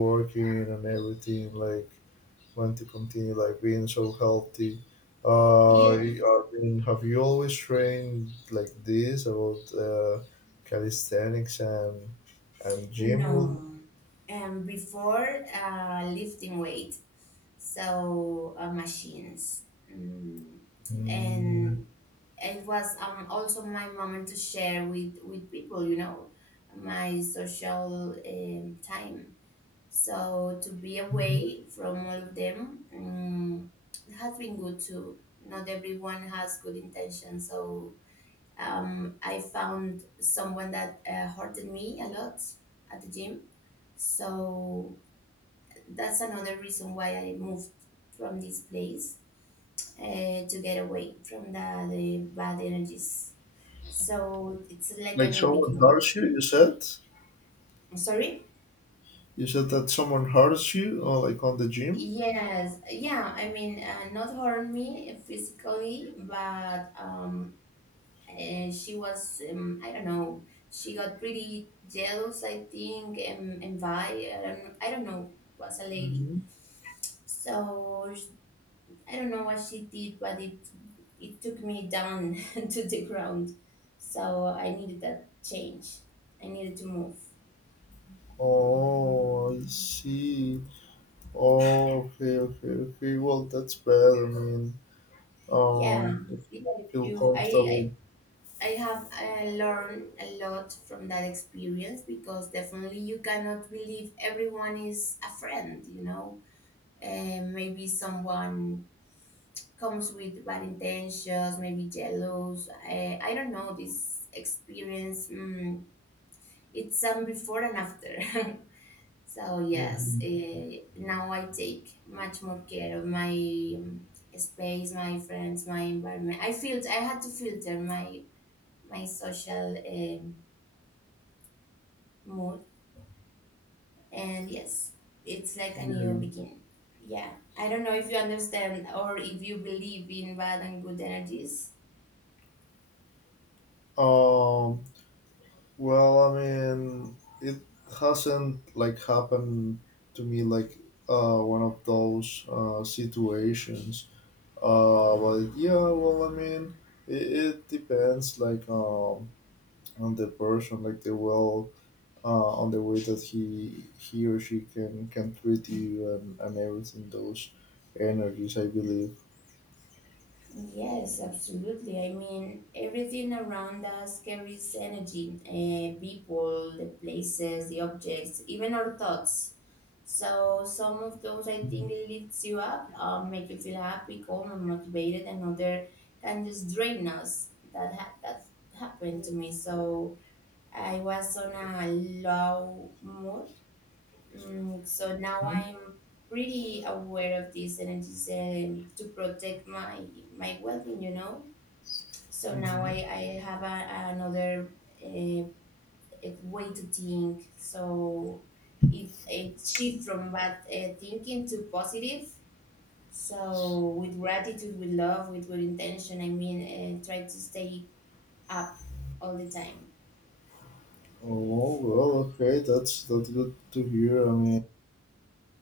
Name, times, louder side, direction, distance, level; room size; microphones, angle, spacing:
voice 1, 0.0-1.8 2.6-4.8 5.2-10.2 10.7-12.1 12.6-13.6 20.9-21.8 31.1-31.4 53.8-54.0 55.2-57.0 59.4-62.1 76.0-76.4 76.8-76.9 88.4-90.6 91.3-94.7 95.5-96.1 96.6-97.9 119.7-120.2 135.8-136.2 144.0-144.9 145.8-147.1 147.4-147.6 147.9-149.8 150.1-150.7 151.1-154.0 154.6-156.7 157.1-159.3 160.0-161.7 162.2-167.5 168.0-169.1 181.6-181.7 189.2-189.3 195.5-195.6 201.9-202.1 202.5-203.0 209.9-210.0 213.6-213.7 220.6-220.7 221.2-224.6, left 3 dB, 35° left, 0.8 m, -26 dB
voice 2, 5.7-6.1 12.6-13.8 14.3-17.0 17.8-19.6 19.9-20.6 21.1-21.8 22.4-26.3 26.7-29.3 29.9-33.7 33.9-37.9 38.6-42.5 42.9-43.5 44.0-45.0 45.9-47.7 48.2-49.1 49.8-53.2 54.0-55.9 57.9-58.5 61.9-67.5 68.3-75.3 75.6-76.2 77.0-78.4 78.9-83.5 84.1-86.0 86.4-87.2 95.7-96.3 96.7-97.8 98.6-106.4 107.0-108.8 109.6-114.0 114.3-115.9 116.7-119.0 119.4-124.1 124.3-128.2 128.8-130.4 132.2-132.6 134.1-134.9 135.2-136.6 137.0-141.7 170.5-179.5 180.1-185.9 186.2-188.4 188.7-190.2 190.7-193.5 194.3-195.9 196.3-201.5 202.1-205.5 206.2-208.4 208.9-212.3 213.1-217.9 218.5-218.8 219.2-219.9, equal, 10° left, 1.9 m, -34 dB
4.5 x 3.0 x 3.8 m
head